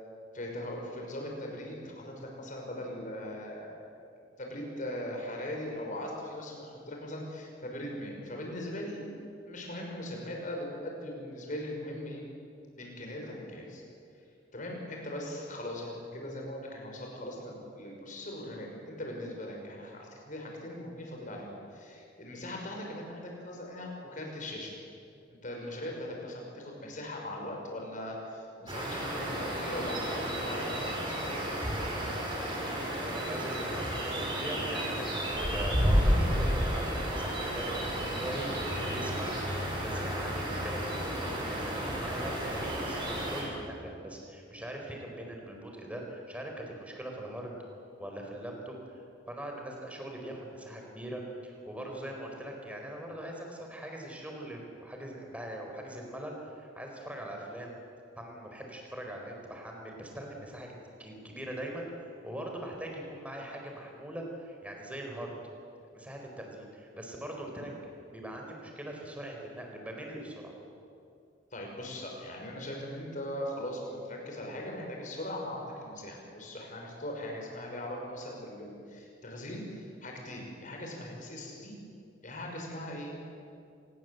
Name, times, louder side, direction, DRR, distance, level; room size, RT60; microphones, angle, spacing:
voice 1, 0.3-3.7 4.4-9.1 9.4-12.3 12.7-13.8 14.5-24.8 25.4-31.4 31.8-32.0 71.5-81.7 82.2-83.1, left 1 dB, 45° left, 0 dB, 5.9 m, -40 dB
sound 1, 28.7-43.4, equal, 25° right, 6.2 m, -32 dB
voice 2, 33.0-47.5 48.0-57.7 58.2-65.3 65.9-67.7 68.1-70.5, right 1 dB, 5° right, 1 dB, 4.4 m, -41 dB
25.0 x 20.5 x 8.0 m, 2.5 s
head